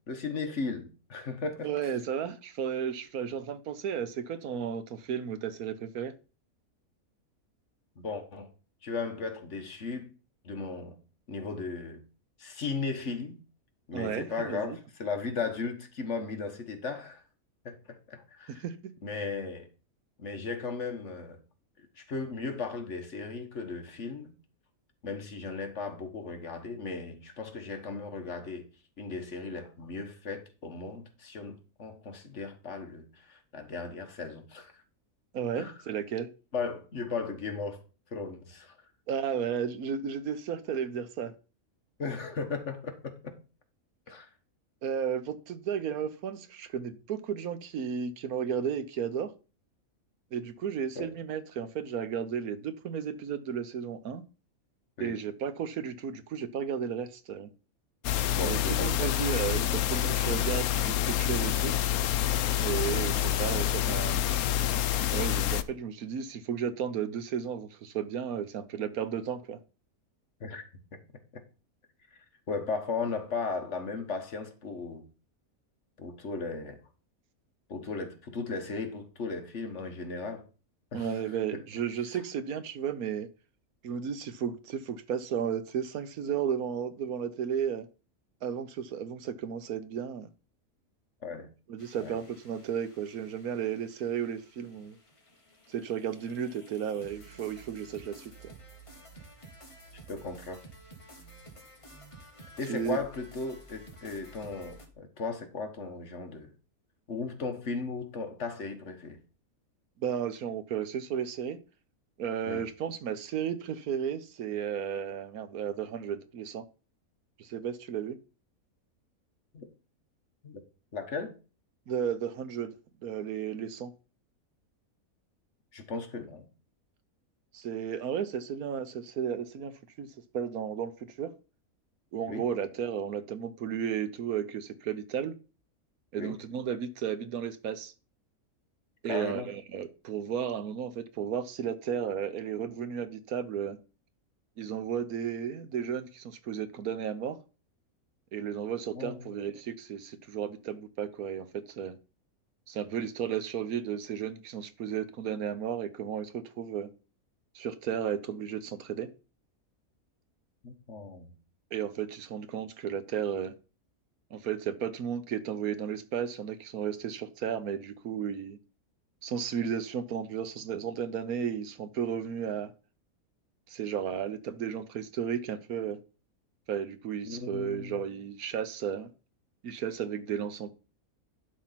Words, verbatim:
Le cinéphile. Ouais, ça va? Je, ferais- je, ferais- je suis en train de penser, à c'est quoi ton, ton film ou ta série préférée? Bon, tu vas un peu être déçu de mon niveau de cinéphilie, mais c'est Ouais, pas grave. vas-y. C'est la vie d'adulte qui m'a mis dans cet état. Mais, mais j'ai quand même, euh, je peux mieux parler des séries que de films, même si j'en ai pas beaucoup regardé, mais je pense que j'ai quand même regardé une des séries les mieux faites au monde, si on ne considère pas le, la dernière saison. Ouais, c'est laquelle? Bah, je parle de Game of Thrones. Ah ouais, je- j'étais sûr que t'allais me dire ça. Euh, pour tout te dire, Game of Thrones, je connais beaucoup de gens qui, qui l'ont regardé et qui adorent. Et du coup, j'ai essayé de m'y mettre. Et en fait, j'ai regardé les deux premiers épisodes de la saison un et Oui. j'ai pas accroché du tout. Du coup, j'ai pas regardé le reste. Bon, j'ai même pas vu euh, comme tout le monde qui regarde, qui dit quelque chose et tout. Et je sais pas, ça m'a. Ouais, donc en fait, je me suis dit, s'il faut que j'attende deux saisons avant que ce soit bien, euh, c'est un peu de la perte de temps, quoi. Ouais, parfois on n'a pas la même patience pour, pour tous les, pour tous les, pour toutes les séries, pour tous les films en général. Ouais, ben, je, je sais que c'est bien, tu vois, mais je me dis, s'il faut, tu sais, faut que je passe euh, tu sais, cinq six heures devant, devant la télé euh, avant que ce soit, avant que ça commence à être bien, euh, Ouais, je me dis, ça perd un ouais. peu de son intérêt, quoi. J'aime j'aime bien les, les séries ou les films où, tu sais, tu regardes dix minutes et t'es là, ouais, il faut, il faut que je sache la suite, quoi. Je te comprends. Et c'est quoi Tu, plutôt, euh, euh, ton, toi, c'est quoi ton genre de, ou ton film ou ton- ta série préférée? ben, si on peut rester sur les séries, euh, je Oui. pense que ma série préférée, c'est euh, merde, euh, The Hundred, les cent. Je sais pas si tu l'as vu. Laquelle? The, The Hundred, euh, les, les cent. Je pense que non. C'est, en vrai, c'est assez bien, c'est assez, assez bien foutu. Ça se passe dans, dans le futur, où en gros, Oui, la Terre, on l'a tellement polluée et tout, euh, que c'est plus habitable. Et donc, tout oui, le monde habite, habite dans l'espace. Et euh, carrément. pour voir, à un moment, en fait, pour voir si la Terre, euh, elle est redevenue habitable, euh, ils envoient des, des jeunes qui sont supposés être condamnés à mort. Et ils les envoient sur Terre pour Oh, vérifier que c'est c'est toujours habitable ou pas, quoi. Et en fait, euh, c'est un peu l'histoire de la survie de ces jeunes qui sont supposés être condamnés à mort et comment ils se retrouvent, euh, sur Terre à être obligés de s'entraider. oh. Et en fait, ils se rendent compte que la Terre, euh, en fait, il n'y a pas tout le monde qui est envoyé dans l'espace, il y en a qui sont restés sur Terre, mais du coup, ils... sans civilisation pendant plusieurs centaines d'années, ils sont un peu revenus à, c'est genre à l'étape des gens préhistoriques, un peu. euh, Enfin, du coup, ils se, re- genre, Hmm. ils chassent, euh, ils chassent avec des lances en,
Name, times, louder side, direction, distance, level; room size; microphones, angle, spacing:
voice 1, 0.1-1.7 8.0-8.5 8.8-10.1 10.4-11.0 11.3-12.0 12.4-13.4 13.9-17.2 17.6-18.6 19.0-19.7 20.2-21.4 22.0-24.3 25.0-28.7 29.0-34.7 35.6-35.7 36.5-37.8 38.1-38.7 42.0-43.3 44.1-44.3 50.9-51.1 55.0-55.1 58.3-59.1 70.4-70.6 71.3-71.4 72.5-75.1 76.0-76.8 77.7-80.4 80.9-81.3 91.2-91.5 92.0-92.2 100.1-100.6 102.6-106.5 107.1-109.2 112.5-112.6 119.5-119.6 120.4-120.6 120.9-121.3 125.7-126.5 132.3-132.5 136.2-136.4 139.1-139.5 148.9-149.3 160.6-161.3 177.2-178.0, left 4 dB, 55° left, 1.6 m, -36 dB
voice 2, 1.6-6.1 13.9-14.8 18.5-18.9 35.3-36.3 39.1-41.3 44.8-49.3 50.3-54.2 55.0-57.5 58.4-61.7 62.6-64.2 65.1-69.6 80.9-83.3 83.8-87.9 88.4-90.3 91.7-95.0 95.7-98.5 102.7-103.0 110.0-111.6 112.2-116.6 117.4-118.2 121.9-122.7 123.0-123.9 127.5-129.7 130.0-130.1 130.3-130.9 131.2-131.3 132.1-135.3 136.1-137.9 139.0-143.8 144.6-147.4 148.3-151.5 151.8-152.0 152.7-156.9 157.5-159.1 161.7-163.5 164.3-168.6 169.2-172.7 173.7-176.0 176.7-179.1 179.6-180.7, right 8 dB, 80° right, 1.3 m, -33 dB
sound 1, 58.0-65.6, left 11 dB, 80° left, 1.1 m, -27 dB
sound 2, 91.8-104.9, right 2 dB, 20° left, 1.7 m, -52 dB
11.5 x 3.8 x 5.7 m
omnidirectional pair, 1.5 m